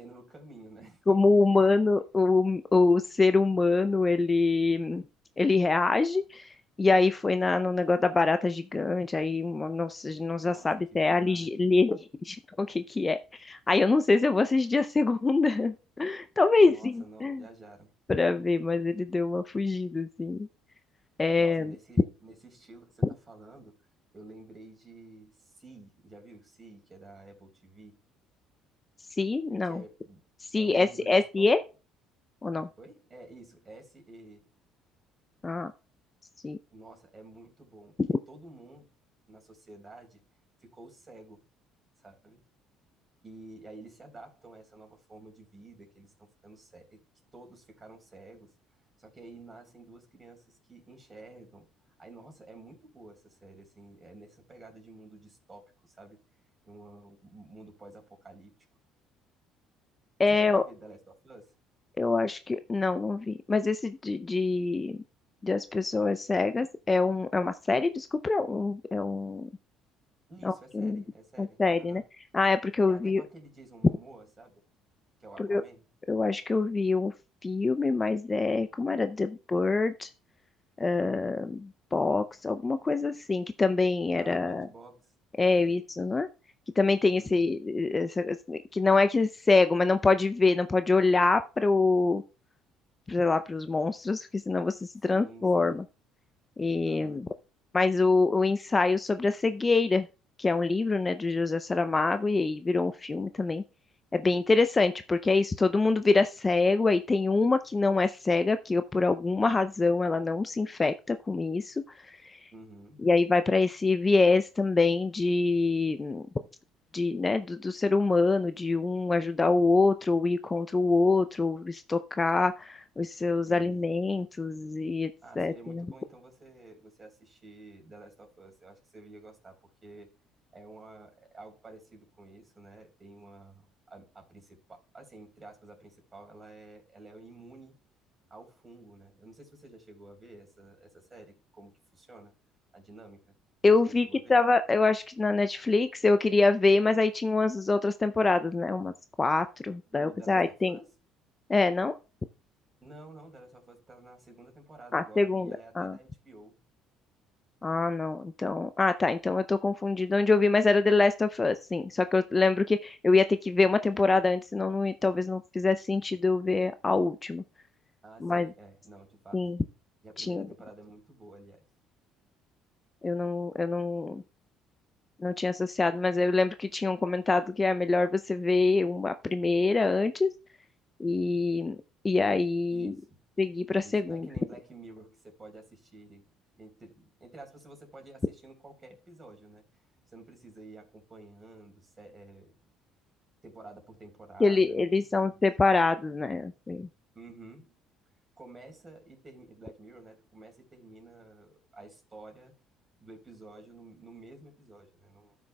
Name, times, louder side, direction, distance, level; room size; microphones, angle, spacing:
voice 1, 0.0-1.7 10.4-11.5 16.6-17.9 21.4-23.7 24.1-28.0 29.6-30.2 30.6-31.5 32.8-34.5 36.7-38.0 38.3-38.9 39.3-40.2 40.6-41.5 42.0-42.4 43.2-47.0 47.3-48.5 49.0-51.7 52.0-56.2 56.6-58.5 60.3-61.0 61.2-61.6 70.3-72.0 72.9-74.6 75.2-75.9 84.2-85.1 85.6-85.8 87.2-87.5 95.1-95.9 96.8-97.2 112.5-113.0 123.5-123.8 125.2-130.1 130.5-137.8 138.3-142.3 142.7-143.4 143.8-144.4 149.9-150.9 152.8-156.6 168.0-169.4 170.0-171.6 182.7-183.2 183.8-189.7 190.1-192.6 193.4-195.4 197.1-197.7 198.4-202.5 203.0-205.4, right 2 dB, 25° right, 3.6 m, -51 dB
voice 2, 1.1-5.0 5.4-17.4 18.1-20.5 21.2-21.8 29.2-29.8 30.4-31.6 32.4-32.7 35.4-35.7 36.4-36.6 38.0-38.1 60.2-60.6 62.0-65.0 65.4-69.5 70.4-71.0 71.4-72.0 72.3-73.2 75.4-75.6 76.1-77.1 77.4-80.1 80.8-84.7 85.4-86.3 86.8-92.2 93.1-95.8 96.6-97.3 97.7-100.1 100.4-103.6 104.1-112.5 113.0-116.2 116.9-125.1 125.4-125.9 143.6-148.9 149.2-150.8 151.5-152.0 154.9-155.9 157.6-167.4 168.2-168.5 169.3-169.6 170.2-170.5 173.0-174.2 175.2-180.3 181.0-181.8 182.0-182.9 183.4-184.3 194.4-196.9, left 3 dB, 25° left, 0.5 m, -25 dB
13.0 x 6.2 x 2.2 m
supercardioid pair, 75°, 0 cm